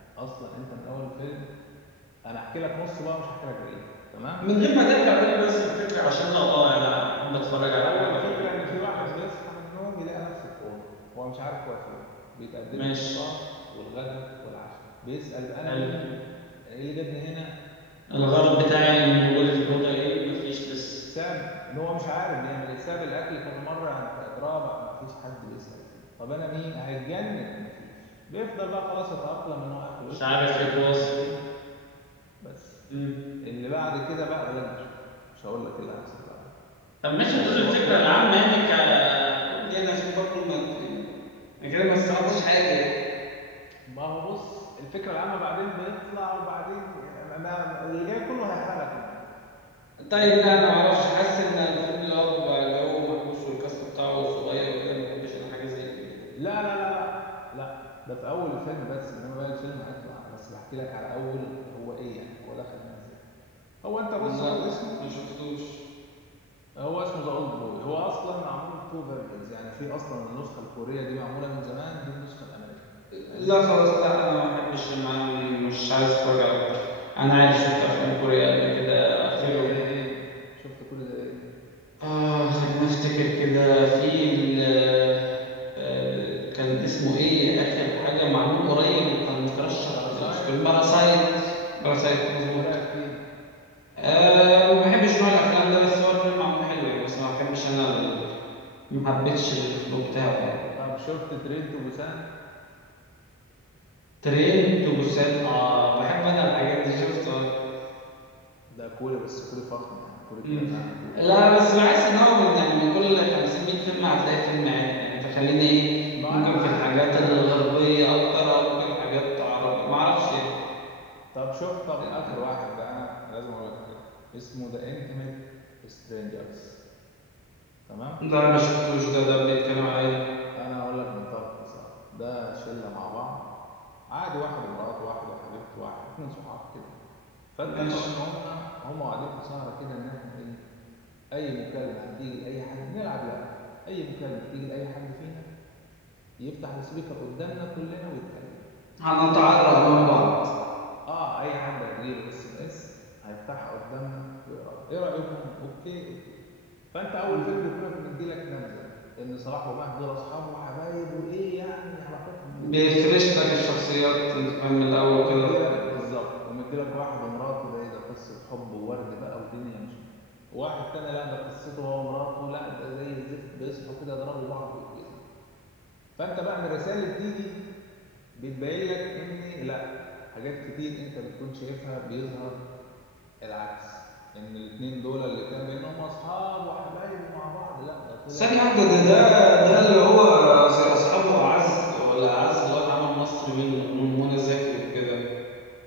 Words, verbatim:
اصلا انت من اول الفيلم انا احكي لك نص بقى مش هحكي لك ايه، تمام؟ من غير ما ترجع تاني بس الفكره عشان لو اه انا احب اتفرج عليها. الفكره ان في واحد بيصحى من النوم يلاقي نفسه في اوضه هو مش عارف هو فين، بيتقدم له الفطار والغداء والعشاء، بيسال انا ايه اللي جابني هنا؟ الغرض بتاعي من وجودي في الاوضه ايه؟ مفيش لسه. ساب ان هو مش عارف يعني ساب الاكل كذا مره عند اضراب مفيش حد بيسال فيه. طب انا مين؟ هيتجنن مفيش. بيفضل بقى خلاص يتاقلم ان هو اكل مش عارف يتواصل بس. مم. اللي بعد كده بقى ده مش هقول لك اللي هيحصل بقى. طب ماشي دول الفكره العامه يعني ك دي انا عشان برضه ما انا كده ما استوعبتش حاجه. ما هو بص الفكره العامه بعدين بيطلع وبعدين ما اللي جاي كله هيحرق. طيب لا انا ما اعرفش، حاسس ان الفيلم اللي هو بيبقى اللي هو محبوس والكاست بتاعه صغير وكده ما بحبش انا حاجه زي كده. لا لا لا لا ده في اول الفيلم بس، انما بقى الفيلم هيطلع بس بحكي لك على اول هو ايه يعني هو دخل ازاي. هو انت بص هو اسمه ما شفتوش، هو اسمه ذا اولد بوي. هو اصلا معمول تو فيرجنز يعني في اصلا النسخه الكوريه دي معموله من زمان، دي النسخه الامريكيه. لا خلاص لا انا ما بحبش مش عايز اتفرج على انا عايز اشوف افلام كوريه قبل كده. شفت كل ده ايه؟ اه خلينا نفتكر كده. في كان اسمه ايه اخر حاجه معمول قريب كان مترشح في الباراسايت. باراسايت مظبوط. آه ما بحبش نوع الافلام ده بس هو الفيلم معمول حلو يعني، بس ما بحبش انا ما حبيتش الاسلوب بتاعه يعني. طب شفت ترين تو بوسان؟ ترين تو بوسان اه بحب انا الحاجات دي. شفته ده كوري بس كوري فخم كوري. لا بس بحس ان هو من من كل خمسين مية فيلم هتلاقي فيلم يعني، فخليني ايه ممكن في الحاجات الغربيه اكتر او ممكن حاجات عربيه ما اعرفش ايه. طب شوف طب اخر واحد ده انا لازم اقول لك اسمه ذا انتيميت سترينجرز، تمام؟ ده ما شفتوش. ده ده بيتكلم على ايه؟ انا هقول لك نطاق بصراحه. ده شله مع بعض عادي، واحد ومراته واحد وحبيبته واحد اثنين صحاب كده، فاتفقوا ان هم هم قاعدين في سهره كده ان احنا ايه اي مكالمه هتيجي لاي حد نلعب لعبه، اي مكالمه تيجي لاي حد فينا يفتح السبيكر قدامنا كلنا ويتكلم. هنتعرف من بعض. اه اي حد هيجيله اس ام اس هيفتحها قدامنا ويقرا. ايه رايكم؟ اوكي اوكي. فانت اول فيلم بيكون مديلك نبذه ان صلاح ومهدي دول اصحاب وحبايب وايه يعني علاقتهم، بيفرش لك الشخصيات انت فاهم من الاول كده بالظبط، ومديلك واحد ومراته ده ايه ده قصه حب وورد بقى ودنيا مش واحد تاني لا ده قصته هو ومراته لا ده زي الزفت بيصحوا كده يضربوا بعض ويتجوزوا. فانت بقى من الرسائل اللي بتيجي بتبين لك ان لا حاجات كتير انت بتكون شايفها بيظهر العكس، ان الاثنين دول اللي كانوا بينهم اصحاب وحبايب مع بعض لا ده ثانية واحدة ده ده ده اللي هو زي اصحابه اعز ولا اعز اللي هو اتعمل مصري منه منى زكي وكده.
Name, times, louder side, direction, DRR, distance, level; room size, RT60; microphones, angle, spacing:
voice 1, 0.2-1.5 2.2-3.8 4.1-4.4 7.8-10.9 11.1-12.1 12.3-13.4 13.7-14.8 15.0-16.2 16.6-17.6 18.1-19.0 21.1-25.8 26.2-27.9 28.3-31.4 32.4-32.7 33.4-34.9 35.4-36.5 37.4-38.3 42.0-42.5 43.9-49.3 50.1-51.0 56.4-57.2 57.5-57.7 58.1-63.2 63.8-65.0 66.7-72.7 73.3-73.6 79.4-80.2 80.6-81.4 89.9-90.5 92.5-93.2 100.8-102.3 108.7-111.4 116.2-117.5 121.3-124.0 124.3-125.3 125.8-126.8 127.9-128.2 129.9-130.2 130.5-133.4 134.1-136.9 137.6-140.6 141.3-143.5 143.9-145.5 146.4-148.6 149.3-150.4 151.1-152.9 153.2-156.2 156.9-158.9 159.2-162.8 165.1-170.1 170.5-175.2 176.2-177.6 178.4-179.9 180.3-182.6 183.4-184.0 184.3-189.3 189.6-189.9, left 1 dB, 25° left, -1 dB, 0.5 m, -33 dB
voice 2, 4.4-8.5 8.9-9.0 12.7-13.2 15.7-15.9 18.1-21.1 30.2-31.0 32.9-33.2 37.0-41.1 41.6-42.2 42.4-42.9 50.1-56.2 64.3-64.5 65.4-65.8 73.1-76.8 77.2-79.7 82.0-85.4 85.8-92.6 94.0-98.2 98.9-100.6 104.2-107.5 110.4-110.7 111.1-120.6 128.2-130.2 137.6-138.0 149.0-150.3 157.3-157.4 162.6-165.8 188.3-195.2, equal, 85° left, -4 dB, 1.5 m, -22 dB
6.6 x 4.4 x 6.4 m, 2.3 s
head